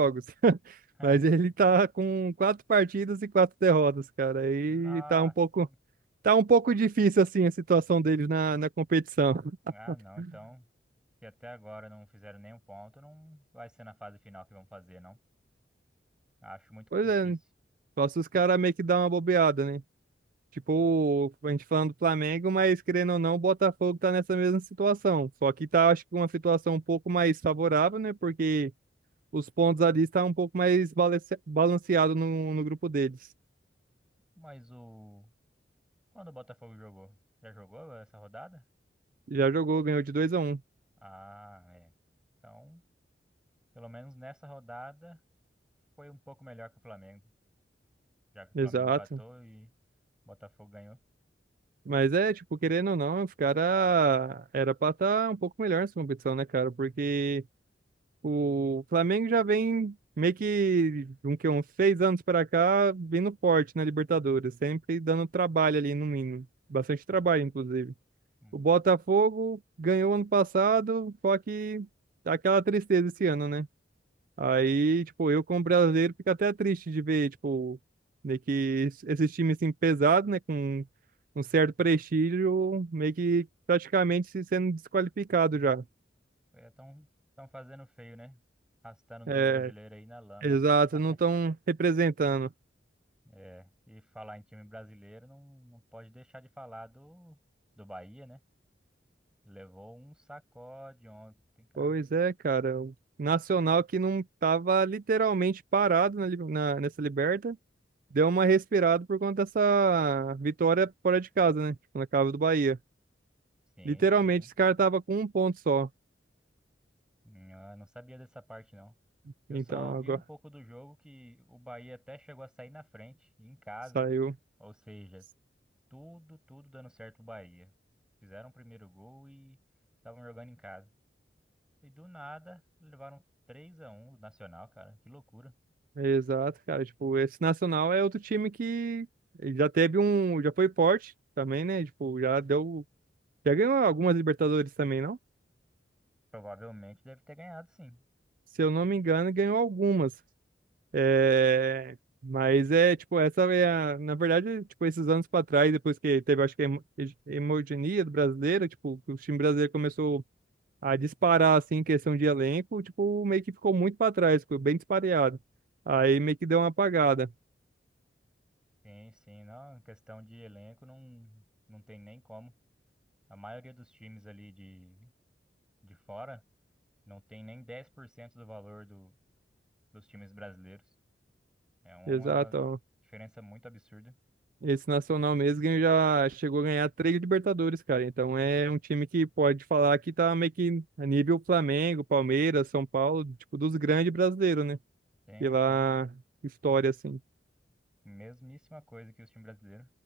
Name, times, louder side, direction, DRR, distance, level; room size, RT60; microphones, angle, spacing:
voice 1, 0.0-0.8 1.0-5.7 6.2-9.4 10.2-10.3 16.9-17.4 18.0-19.8 20.7-28.7 29.3-31.2 31.5-33.2 39.3-40.6 48.6-49.0 51.9-57.4 58.2-66.4 66.7-67.9 68.5-71.9 72.3-73.7 74.4-77.8 78.2-80.8 81.4-85.8 89.3-89.7 90.4-92.5 101.8-102.9 103.2-107.6 108.1-112.8 113.8-115.9 119.5-120.2 124.0-124.3 136.0-139.1 139.4-142.8 143.5-145.2 148.6-150.1 150.9-151.9 152.2-160.2 160.8-165.4 165.9-167.3 182.1-182.8 184.6-194.8 195.4-196.1 196.6-197.2, right 5 dB, 50° right, 0.4 m, -26 dB
voice 2, 4.6-5.3 5.6-5.8 9.7-10.7 11.2-15.2 16.4-17.3 34.4-35.3 36.1-37.2 37.4-38.7 41.0-41.9 42.4-42.8 43.7-45.2 46.0-47.2 48.3-49.7 50.3-51.0 67.1-67.3 68.4-68.8 86.5-87.1 87.4-88.4 88.8-90.6 90.9-91.0 93.2-97.4 97.8-98.4 99.5-101.9 113.8-114.5 117.2-118.9 119.5-124.1 124.6-125.3 125.9-127.7 128.2-129.6 130.0-130.9 131.8-133.2 133.5-135.5 146.3-148.0 168.8-171.4 171.7-172.5 173.3-175.1 175.8-176.4 177.1-179.1 179.9-180.8 181.8-182.6 183.0-184.2 195.3-195.9 198.0-199.9, equal, 5° right, 7.1 m, -49 dB
open air
head